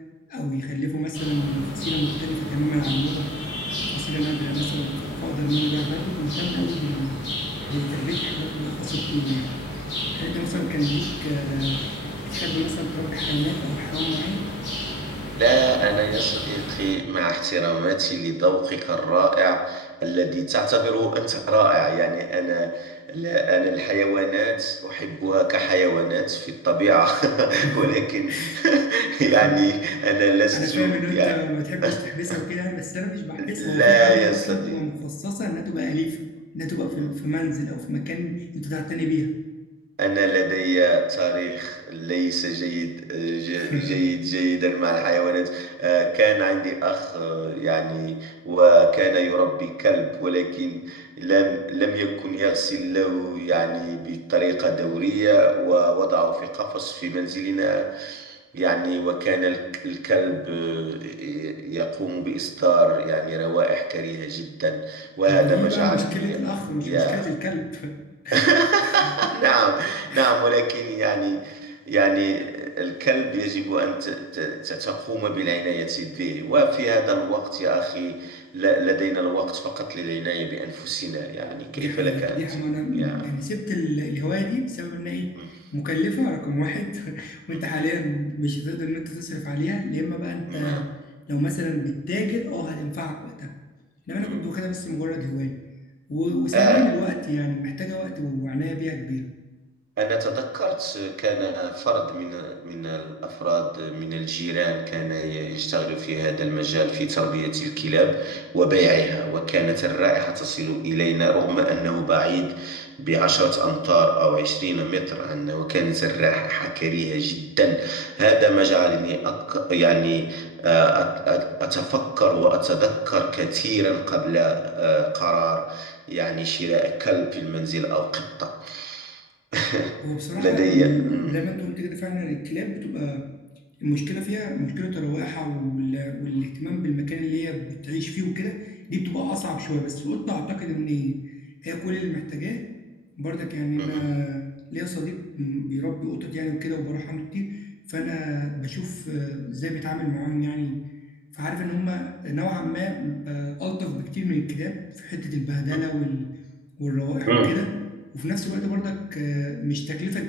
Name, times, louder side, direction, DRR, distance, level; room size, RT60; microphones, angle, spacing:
voice 1, 0.3-3.3 3.9-7.2 7.7-9.5 10.1-14.4 27.6-27.9 28.3-28.6 29.3-29.5 30.5-36.2 36.5-39.3 43.5-44.0 65.3-67.9 68.2-68.5 68.8-69.1 70.1-70.3 81.7-85.3 85.7-90.9 91.3-93.5 94.1-95.5 96.1-99.3 130.0-133.2 133.8-141.3 141.6-142.6 143.2-144.4 144.7-150.8 151.4-156.3 156.8-157.7 158.1-160.2, left 1 dB, 45° left, 4 dB, 0.4 m, -28 dB
sound 1, 1.1-16.9, left 1 dB, 60° left, 1.0 m, -31 dB
voice 2, 15.4-31.3 31.8-31.9 32.3-32.4 33.4-34.8 37.0-37.1 40.0-66.4 66.8-67.2 68.3-82.4 82.9-83.2 85.4-85.5 87.5-87.6 90.5-90.8 94.3-94.4 96.5-96.8 100.0-129.2 129.5-129.9 130.4-131.3 143.8-144.0 155.7-155.8 157.3-157.5, right 3 dB, 50° right, 6 dB, 0.4 m, -22 dB
6.5 x 2.7 x 2.7 m, 1.2 s
head